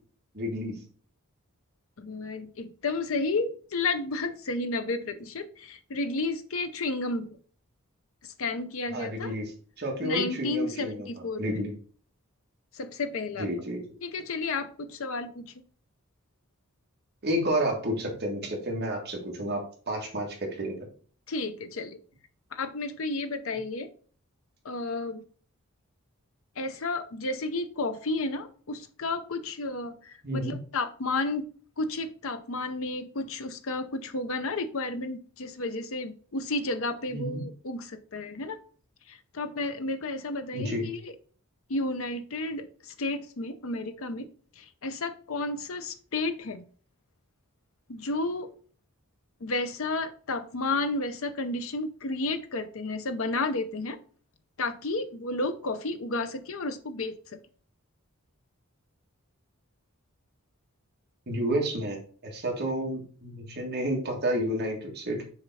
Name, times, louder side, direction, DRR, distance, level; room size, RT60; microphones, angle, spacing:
voice 1, 0.3-0.7 8.9-9.5 9.8-11.7 13.4-13.8 17.2-19.6 19.9-20.8 30.2-30.6 37.1-37.4 40.5-40.8 61.3-65.2, right 1 dB, 45° right, 0 dB, 1.7 m, -30 dB
voice 2, 2.0-7.4 8.4-9.4 10.0-11.7 12.7-13.6 14.0-15.5 21.3-22.0 22.5-23.9 24.6-25.2 26.6-31.5 31.8-38.6 39.1-41.2 41.7-44.3 44.6-46.6 47.9-48.5 49.4-54.0 54.6-57.2, left 3 dB, 65° left, 9 dB, 0.7 m, -32 dB
6.6 x 3.6 x 4.1 m, 0.43 s
head